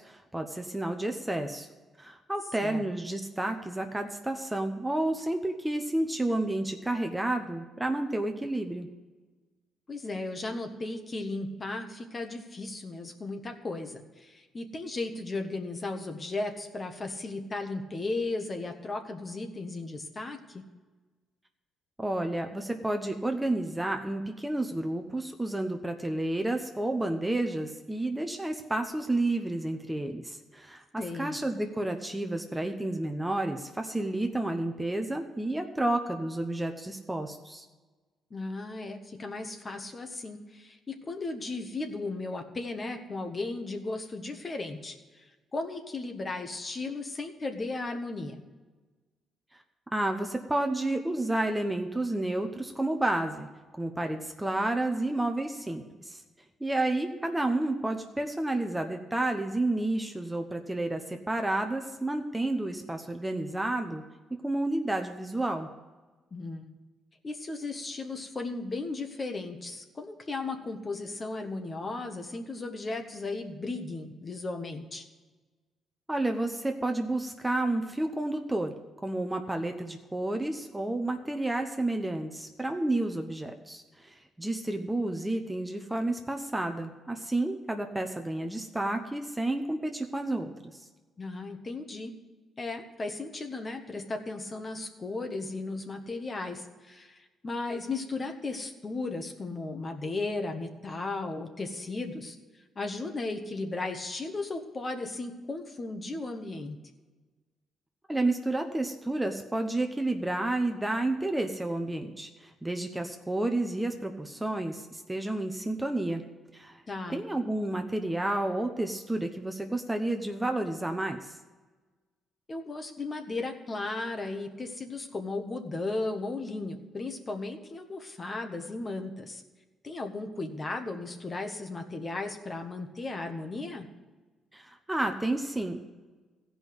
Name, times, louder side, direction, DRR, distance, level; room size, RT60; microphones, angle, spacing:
voice 1, 0.0-1.7 2.0-8.9 22.0-37.6 49.9-53.5 53.8-56.2 56.6-64.0 64.4-65.7 76.1-78.7 79.0-90.5 108.1-116.2 116.5-116.8 117.1-121.4 134.5-135.9, right 2 dB, 10° right, 5 dB, 0.9 m, -30 dB
voice 2, 9.9-20.6 31.0-31.4 38.3-48.4 66.3-66.7 67.2-75.0 91.2-92.1 92.6-102.3 102.7-106.8 116.9-117.2 122.5-129.4 129.8-133.9, left 3 dB, 35° left, 5 dB, 1.4 m, -36 dB
15.0 x 5.5 x 7.8 m, 1.3 s
cardioid pair, 90°, 0 cm